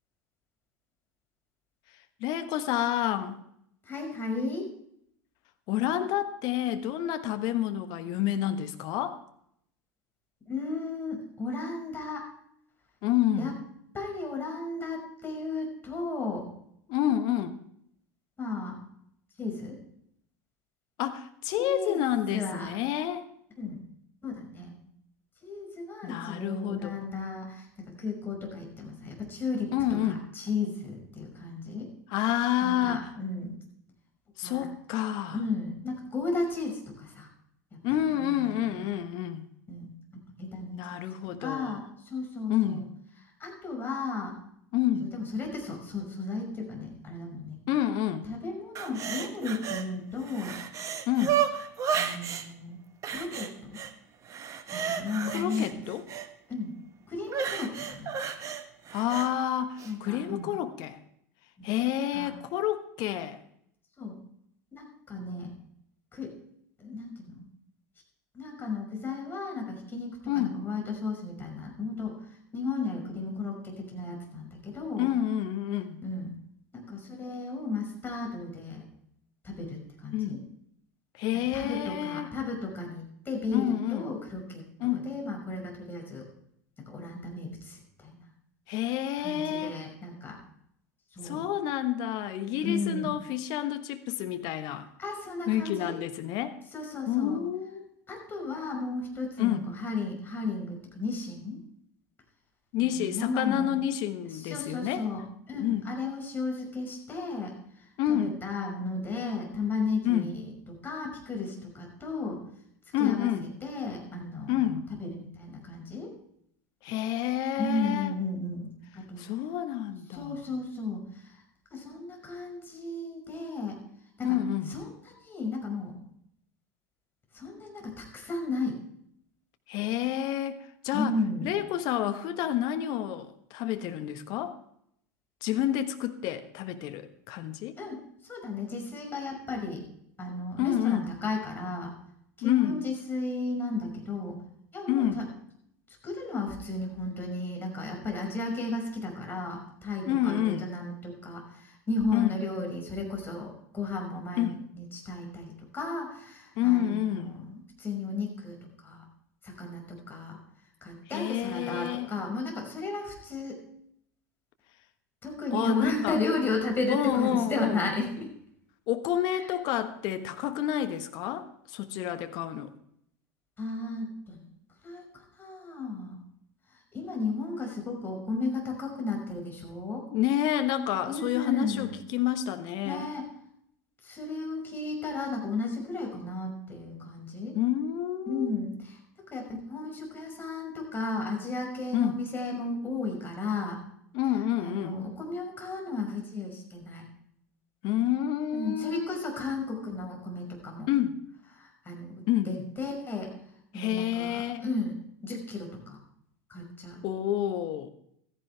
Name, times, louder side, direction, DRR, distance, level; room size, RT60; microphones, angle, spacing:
voice 1, 2.2-3.4 5.7-9.2 13.0-13.5 16.9-17.6 21.0-23.3 26.0-27.0 29.7-30.2 32.1-33.1 34.4-35.4 37.8-39.4 40.7-41.8 42.5-42.9 44.7-45.1 47.7-48.3 51.1-51.4 55.3-56.0 58.9-61.0 61.6-63.4 70.3-70.6 75.0-76.0 80.1-80.4 81.2-82.3 83.5-84.1 84.8-85.1 88.7-89.8 91.2-94.9 95.5-96.6 97.1-97.9 99.4-99.6 102.7-105.1 105.6-105.9 108.0-108.3 110.0-110.3 112.9-113.5 114.5-114.8 116.8-118.1 119.2-120.4 124.2-124.7 129.7-131.1 131.4-134.6 135.4-137.8 140.6-141.1 142.4-142.8 144.9-145.2 150.0-150.6 152.1-152.4 154.4-154.6 156.6-157.3 161.1-162.1 165.5-166.2 166.9-167.8 168.9-172.7 180.1-183.1 187.5-188.5 191.9-192.2 194.1-195.0 197.8-199.2 200.9-201.1 202.3-202.6 203.7-204.6 207.0-207.9, left 12 dB, 55° left, 9 dB, 1.3 m, -29 dB
voice 2, 3.8-4.7 10.5-12.2 13.4-13.5 13.9-16.5 18.4-18.8 19.4-19.8 21.6-22.0 22.3-22.7 23.6-23.8 24.2-24.8 25.4-29.7 30.0-31.9 32.6-33.6 34.4-34.7 35.3-37.3 37.7-37.8 38.1-38.8 39.7-39.9 40.4-42.8 43.2-44.4 45.0-47.6 48.2-50.6 51.9-52.8 53.1-53.8 54.7-55.7 56.5-56.7 57.1-58.1 59.8-60.5 61.6-61.7 62.1-62.3 64.0-64.2 64.7-65.5 66.1-66.4 66.8-67.5 68.3-75.1 76.0-76.3 76.7-78.8 79.4-80.4 81.5-86.3 86.8-88.3 89.2-90.4 91.1-91.5 92.6-93.1 95.0-96.0 96.7-97.4 98.1-101.6 102.8-103.8 104.3-112.4 113.0-116.2 117.6-119.2 120.1-121.4 121.7-123.8 124.2-124.4 124.7-126.0 127.3-128.8 130.9-131.5 137.8-139.9 140.2-141.9 142.4-144.4 144.7-145.3 146.0-159.0 159.4-160.4 160.8-163.6 165.2-168.3 169.3-169.5 173.6-174.5 174.8-176.2 176.7-180.1 181.1-181.9 182.8-183.3 184.0-187.6 188.3-193.8 194.6-197.1 198.5-201.0 201.6-203.3 203.7-206.0 206.5-207.0, left 3 dB, 25° left, 1 dB, 5.8 m, -34 dB
sound 1, 48.7-49.9 50.2-52.5 53.0-53.9 54.3-56.3 57.3-59.3 59.8-59.9, right 8 dB, 35° right, 1.3 m, -32 dB
15.5 x 14.0 x 3.4 m, 0.70 s
figure-of-eight pair, 75°, 9 cm